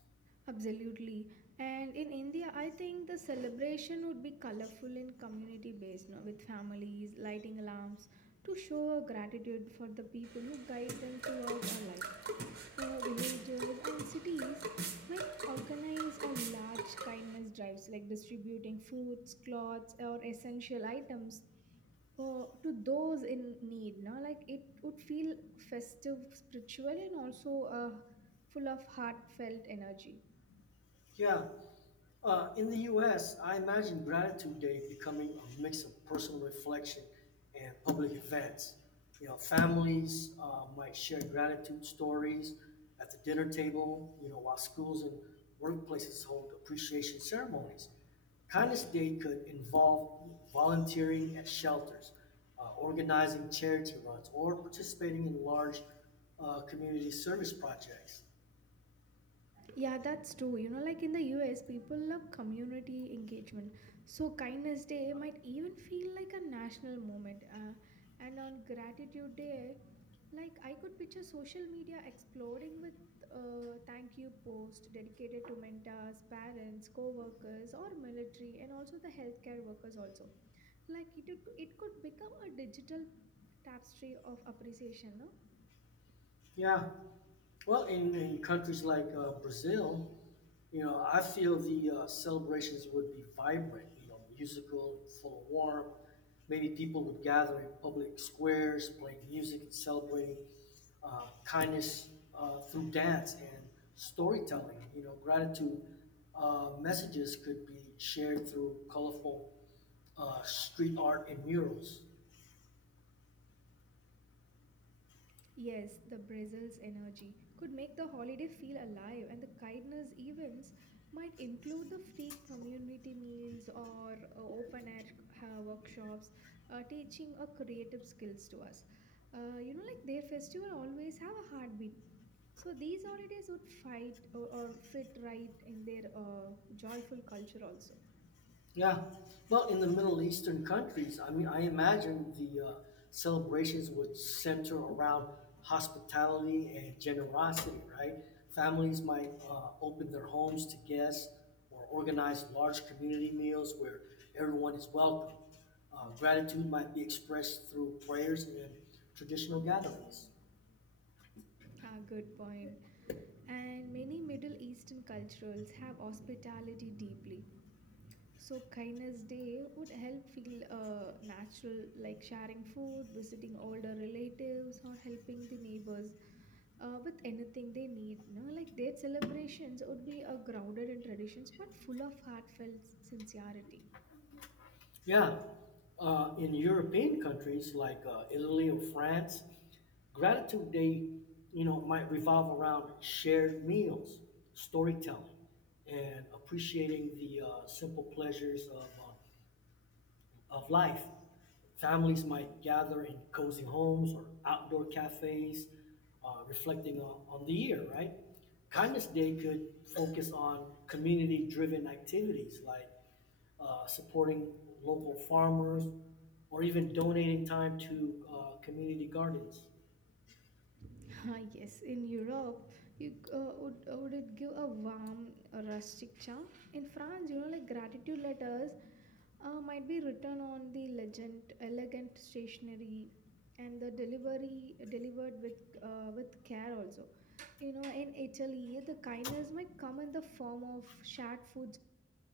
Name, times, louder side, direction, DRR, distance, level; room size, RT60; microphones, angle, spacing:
voice 1, 0.5-14.8 15.1-21.4 22.2-28.0 28.5-30.2 59.6-69.9 70.3-72.9 73.3-80.3 80.6-83.1 83.6-85.3 115.6-117.3 117.6-120.9 121.1-131.9 132.6-137.9 161.6-167.6 168.0-182.8 183.1-183.8 220.8-233.1 233.6-237.1 237.4-241.8, right 3 dB, 45° right, 11 dB, 0.4 m, -44 dB
sound 1, 10.2-17.4, right 3 dB, 60° right, 1.1 m, -43 dB
voice 2, 32.2-37.1 37.5-38.7 39.2-42.5 43.3-45.2 45.6-47.8 48.5-52.0 52.6-55.8 56.4-58.2 86.6-86.9 87.7-90.0 90.7-95.0 95.2-95.8 96.5-100.4 101.0-102.1 102.3-103.7 104.0-105.8 106.3-109.4 110.2-112.0 136.9-137.0 138.8-139.0 139.5-142.8 143.1-145.2 145.6-148.2 148.6-151.3 151.7-154.0 154.3-155.2 155.9-158.7 159.2-160.2 162.6-162.7 172.6-172.7 184.3-184.7 185.1-185.4 186.0-189.4 190.1-191.0 191.5-194.0 194.6-195.2 195.9-199.1 200.5-201.0 201.8-205.6 206.2-208.1 208.7-209.6 209.9-212.9 213.6-214.5 214.8-215.8 216.5-219.4 239.2-239.3, left 4 dB, 75° left, 11 dB, 0.6 m, -35 dB
10.0 x 7.9 x 3.3 m, 0.99 s
head